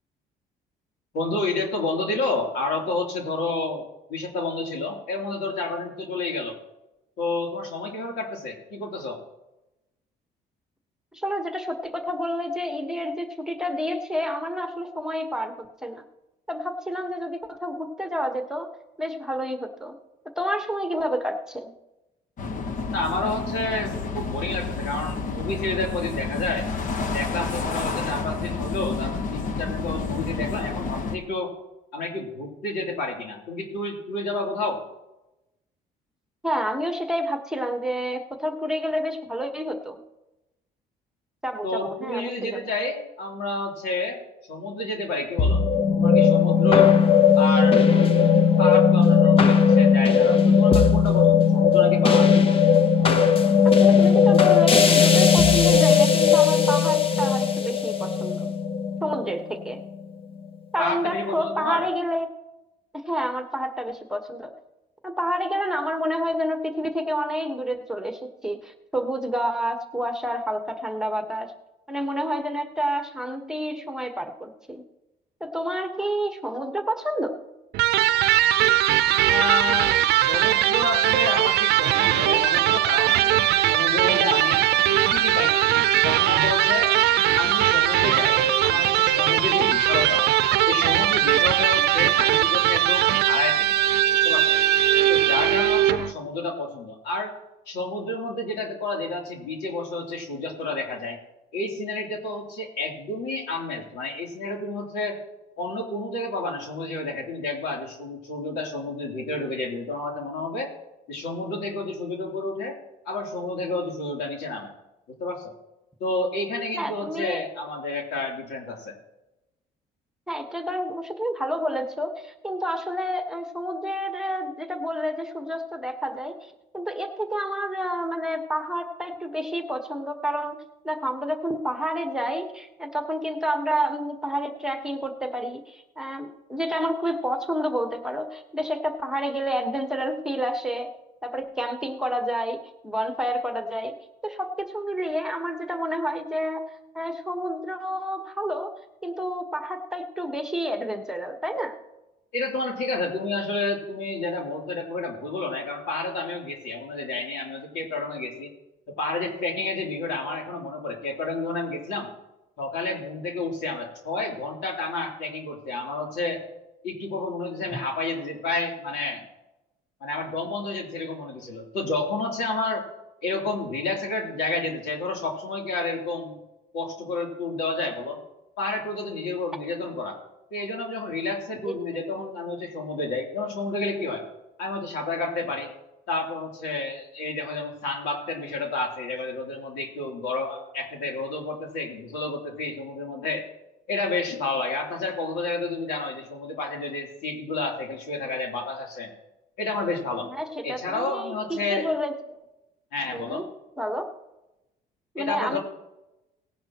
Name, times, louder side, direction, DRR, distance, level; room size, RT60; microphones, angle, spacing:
voice 1, 1.1-3.8 4.1-6.5 7.2-9.2 22.9-26.7 27.1-31.5 31.9-34.8 41.6-44.2 44.5-45.6 46.0-46.9 47.3-47.9 48.6-52.3 60.8-61.9 79.3-83.4 83.7-84.6 85.1-85.5 86.0-86.9 87.3-90.3 90.6-93.7 94.1-94.6 95.1-97.3 97.7-101.2 101.5-105.2 105.6-110.7 111.1-112.8 113.0-114.7 115.1-115.5 116.0-118.9 152.3-158.5 158.9-162.1 162.6-166.4 166.8-169.2 170.0-172.8 173.2-176.4 176.7-178.2 178.6-180.2 180.5-184.2 184.6-185.7 186.1-193.4 193.9-199.1 199.6-200.3 200.6-201.9 202.9-203.4 205.2-205.6, left 3 dB, 85° left, 0 dB, 3.3 m, -30 dB
voice 2, 11.1-16.0 16.5-18.7 19.0-20.0 20.4-21.7 36.4-40.0 41.4-42.6 53.6-58.5 59.0-59.8 60.7-62.3 63.1-64.5 65.0-71.5 71.9-74.8 75.4-77.4 116.7-117.4 120.3-130.6 130.8-140.9 141.2-143.9 144.2-146.6 146.9-148.7 149.0-151.8 167.7-167.8 181.6-181.7 200.2-202.1 203.1-203.4 203.8-204.0 205.1-205.6, equal, 5° right, 5 dB, 1.3 m, -29 dB
sound 1, 22.4-31.2, left 4 dB, 50° left, 1.3 m, -30 dB
sound 2, 45.4-59.8, left 6 dB, 35° left, 1.0 m, -17 dB
Electric guitar, 77.7-96.1, right 13 dB, 75° right, 0.6 m, -20 dB
18.5 x 10.5 x 3.0 m, 0.93 s
cardioid pair, 110°, 17 cm